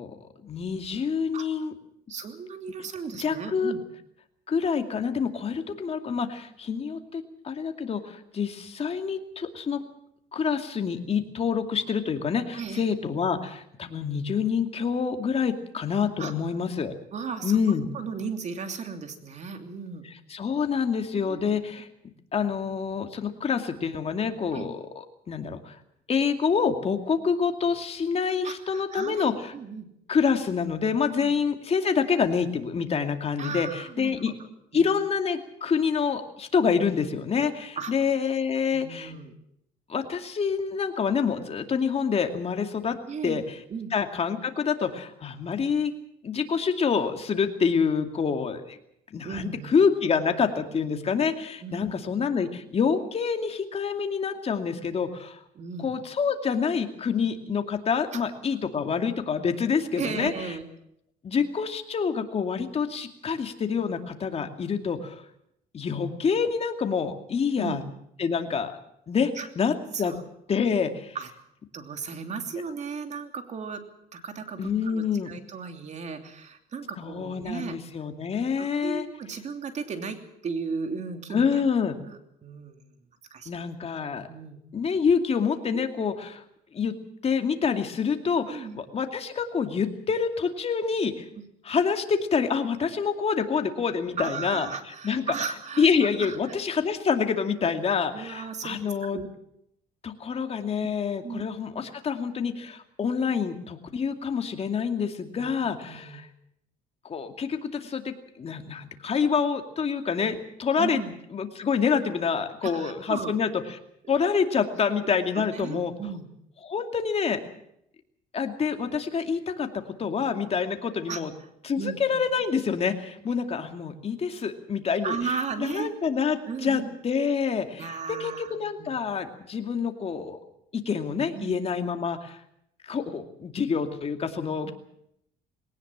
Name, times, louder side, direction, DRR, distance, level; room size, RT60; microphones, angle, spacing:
voice 1, 0.0-1.7 3.2-3.7 4.5-9.8 10.3-16.9 17.4-17.9 20.3-21.9 22.3-24.8 25.3-25.7 26.1-29.5 30.1-34.3 34.7-39.1 39.9-43.0 43.2-43.6 43.9-45.9 46.2-48.8 49.1-55.4 55.8-60.3 61.2-65.2 65.7-67.8 68.2-68.8 69.1-69.3 69.6-70.1 70.5-71.2 74.6-75.3 77.0-79.0 81.3-82.0 83.5-84.3 84.7-86.4 86.7-86.9 87.2-91.2 91.6-94.7 95.0-95.2 95.8-99.2 100.0-106.3 107.0-111.0 111.3-113.5 114.1-115.9 116.6-117.4 118.3-119.7 120.0-121.3 121.6-125.1 125.6-130.4 130.7-132.4 132.8-134.7, left 6 dB, 35° left, 5 dB, 2.5 m, -27 dB
voice 2, 2.1-3.8 12.5-12.8 16.2-16.3 17.1-17.6 17.9-20.0 21.1-21.6 24.5-24.7 28.4-29.9 31.2-31.3 33.4-34.9 37.8-37.9 38.7-39.3 43.1-43.4 43.7-43.9 49.2-49.7 51.6-51.9 55.5-55.9 58.1-58.2 60.0-60.6 67.6-67.8 69.3-69.5 69.9-70.2 71.1-71.3 71.7-73.8 74.1-77.8 78.3-80.2 80.4-82.8 83.3-83.5 84.3-84.6 85.7-85.9 88.5-88.8 91.4-91.5 94.2-96.6 98.1-99.3 101.2-101.4 105.4-105.5 105.9-106.2 110.8-111.1 112.6-113.3 115.3-116.3 121.1-121.2 121.8-122.2 125.0-125.9 126.4-126.9 127.8-129.0 131.3-131.6 134.6-134.7, right 5 dB, 45° right, 6 dB, 3.0 m, -36 dB
20.0 x 18.0 x 7.5 m, 0.76 s
cardioid pair, 110°, 17 cm